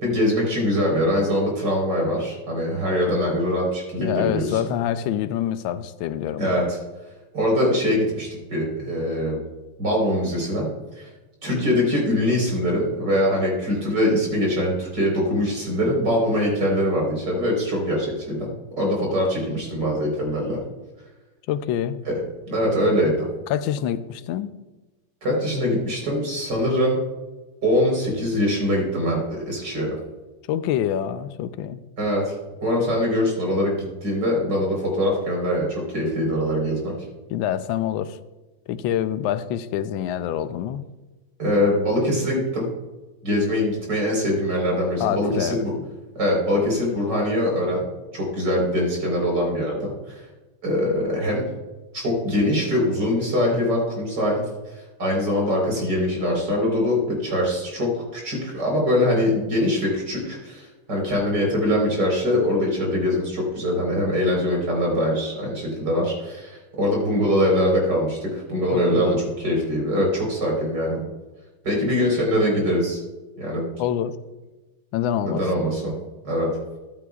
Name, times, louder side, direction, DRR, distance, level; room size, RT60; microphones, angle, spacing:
voice 1, 0.0-4.6 6.4-6.8 7.3-9.4 9.8-10.6 11.0-11.1 11.4-18.5 18.8-20.6 22.1-22.2 22.5-23.3 25.2-27.0 27.6-29.9 32.0-32.3 32.6-36.9 41.4-42.6 43.2-45.7 46.1-47.9 48.1-50.3 50.6-51.5 51.9-71.0 71.6-73.0 73.4-73.6 75.2-75.9 76.2-76.5, left 1 dB, 50° right, -2 dB, 4.8 m, -23 dB
voice 2, 4.0-6.5 21.5-22.0 23.5-24.5 30.5-31.8 37.3-38.2 38.7-40.8 45.0-45.9 68.7-69.2 73.8-74.2 74.9-75.4, left 10 dB, 75° left, 11 dB, 1.3 m, -26 dB
14.5 x 11.0 x 2.4 m, 1.1 s
omnidirectional pair, 2.4 m